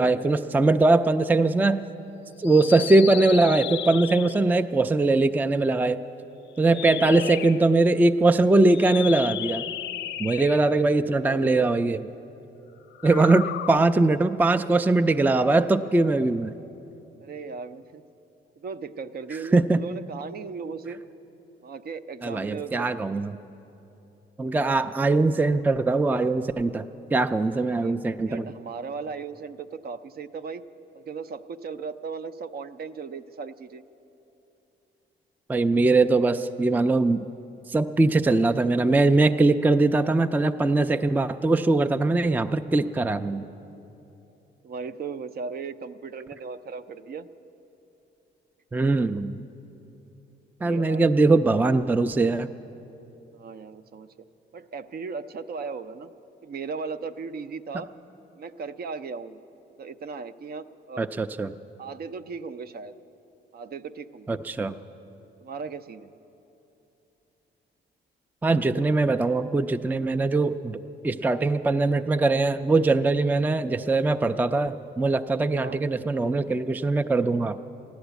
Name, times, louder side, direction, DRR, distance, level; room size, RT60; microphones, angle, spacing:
voice 1, 0.0-1.8 2.4-6.0 6.6-9.6 10.2-12.1 13.0-16.5 19.5-19.8 22.2-23.4 24.4-28.5 35.5-37.3 37.7-43.4 48.7-49.4 50.6-52.5 61.0-61.5 64.3-64.7 68.4-77.6, right 2 dB, 10° right, 10 dB, 0.4 m, -21 dB
sound 1, 2.4-4.5 6.6-7.6 8.6-10.8 12.9-13.8, left 11 dB, 65° left, 0.5 m, -34 dB
voice 2, 6.7-7.5 10.8-11.6 13.1-13.5 17.2-18.0 18.6-21.0 21.6-22.9 27.6-28.0 28.3-30.6 30.9-33.8 44.6-47.3 50.6-51.1 53.3-54.1 54.5-56.1 56.4-57.9 58.4-59.4 59.8-61.0 61.8-62.9 63.5-64.4 65.4-66.1 75.5-75.8, right 5 dB, 50° right, 11 dB, 0.6 m, -37 dB
14.5 x 11.5 x 8.1 m, 2.9 s
cardioid pair, 90°, 20 cm